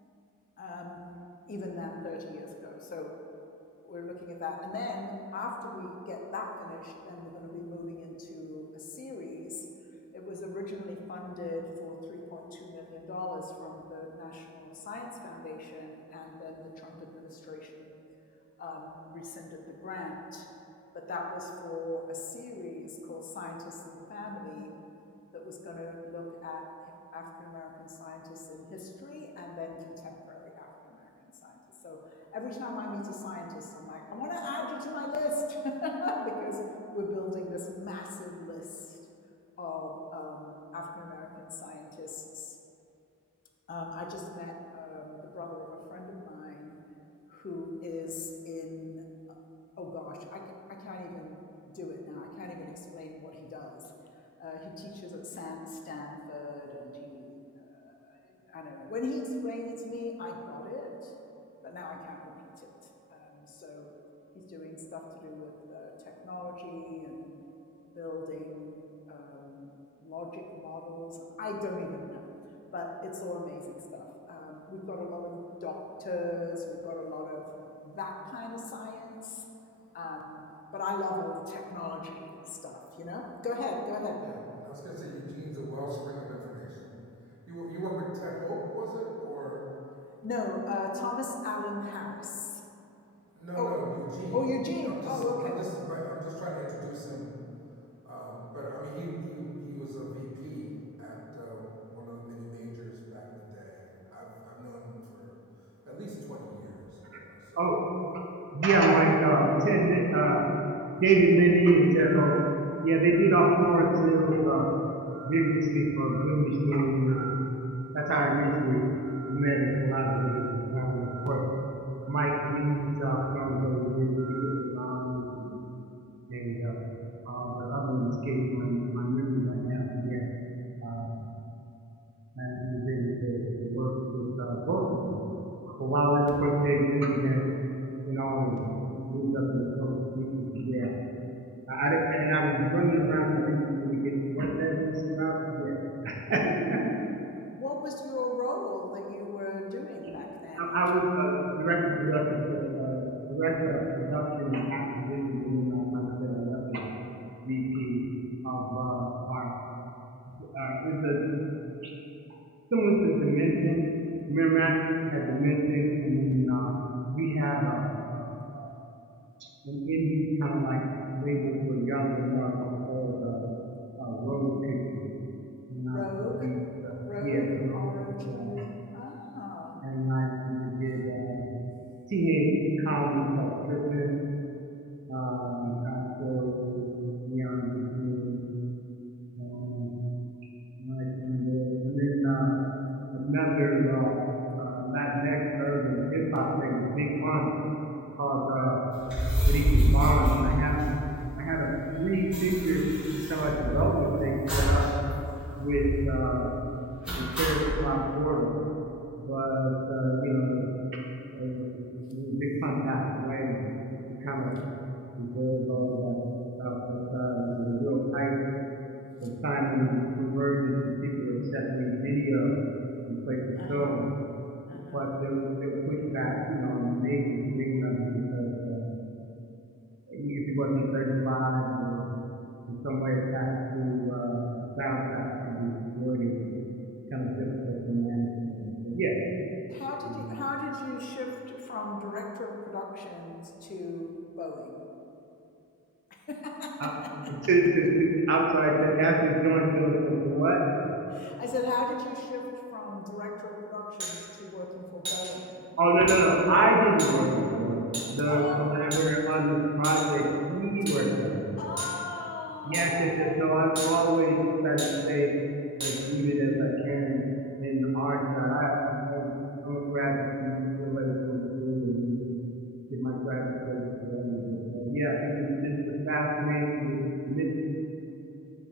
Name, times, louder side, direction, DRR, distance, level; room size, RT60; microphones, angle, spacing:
voice 1, 0.6-1.0 1.5-3.1 3.8-9.7 10.1-17.9 18.6-20.5 20.9-24.8 25.3-31.6 31.8-32.0 32.3-36.6 36.9-39.0 39.6-42.6 43.7-46.8 47.3-49.0 49.8-50.4 50.7-51.4 51.7-53.8 54.4-61.1 61.6-63.9 64.3-67.3 67.9-69.7 70.0-72.2 72.7-77.4 77.8-79.4 79.9-84.2 90.2-92.6 93.6-93.7 94.3-95.5 147.6-151.1 175.9-176.5 177.0-179.8 223.6-224.0 224.7-225.1 239.7-244.1 244.4-244.8 246.1-247.3 251.1-255.7 258.3-258.8 261.6-264.1, left 2 dB, 35° left, 2 dB, 0.3 m, -38 dB
voice 2, 84.2-89.6 93.3-94.4 94.8-97.3 98.0-100.7 101.0-105.3 105.8-107.6, right 1 dB, 75° right, -5 dB, 0.9 m, -39 dB
voice 3, 108.5-110.4 111.0-112.5 112.8-114.7 115.1-117.5 117.9-121.4 122.1-125.5 126.3-126.9 127.3-130.3 130.8-131.2 132.4-135.2 135.8-137.4 138.0-138.6 139.1-139.9 140.1-140.9 141.7-145.7 146.0-146.9 150.6-156.9 157.4-158.0 158.4-159.5 160.3-161.3 162.7-163.8 164.3-164.7 165.1-166.7 167.1-168.7 169.6-170.8 171.1-173.4 174.0-175.0 175.7-176.0 176.4-176.9 177.2-177.8 178.2-178.5 179.8-181.5 182.1-182.5 182.8-184.1 185.1-186.9 187.3-188.4 189.4-189.9 190.8-192.5 193.1-194.2 194.6-197.5 198.2-198.8 199.4-200.8 201.3-201.7 202.0-202.8 203.3-204.9 205.6-206.5 207.2-208.5 209.2-210.6 210.9-211.0 211.3-211.8 212.1-213.7 214.2-214.5 215.2-216.2 216.6-218.4 219.2-220.7 221.0-222.5 223.1-223.4 223.7-224.0 224.9-228.9 230.1-232.1 232.7-234.5 234.8-236.5 237.1-239.2 246.8-246.9 247.5-250.6 255.8-257.8 258.1-261.6 262.6-264.4 264.6-265.3 265.8-267.2 267.6-269.3 269.6-272.3 272.9-277.4, right 1 dB, 50° right, 0 dB, 0.5 m, -27 dB
sound 1, 199.0-201.3 201.6-201.7 201.9-204.0 204.5-204.9 205.2-205.3 205.7-206.1 207.1-207.8, equal, 5° right, 0.7 m, -26 dB
sound 2, 254.0-254.1 255.0-255.3 256.1-256.2 257.0-257.1 257.9-258.1 258.9-259.3 259.8-260.2 260.9-261.0 261.8-262.0 262.7-262.9 263.8-263.9 264.8-264.9 265.8-265.9, right 2 dB, 20° right, 1.1 m, -33 dB
4.5 x 2.3 x 3.9 m, 2.7 s
head